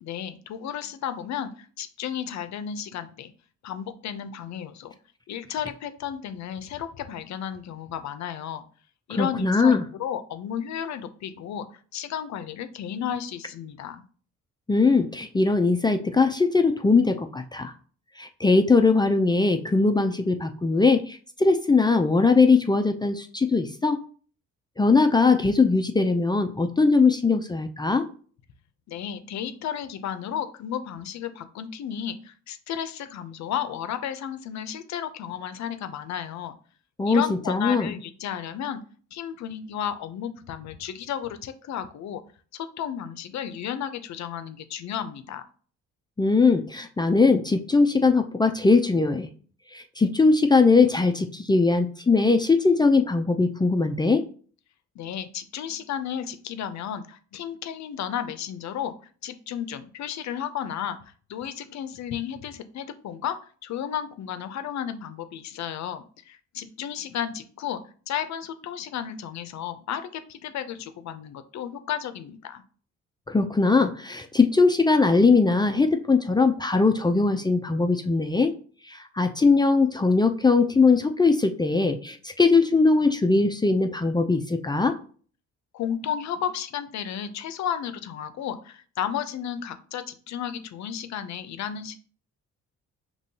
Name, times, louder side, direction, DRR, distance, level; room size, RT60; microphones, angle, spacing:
voice 1, 0.0-3.3 3.6-4.9 5.3-8.6 9.1-14.0 28.9-36.5 37.0-38.8 39.1-42.2 42.5-45.4 55.0-58.9 59.2-67.8 68.1-72.6 85.7-92.0, left 9 dB, 65° left, 11 dB, 0.6 m, -33 dB
voice 2, 9.1-9.8 14.7-17.7 18.2-24.0 24.8-28.1 37.0-37.9 46.2-49.3 49.7-54.2 73.3-78.5 78.9-84.9, left 4 dB, 15° left, 6 dB, 0.4 m, -20 dB
5.3 x 3.0 x 2.8 m, 0.42 s
cardioid pair, 90°, 30 cm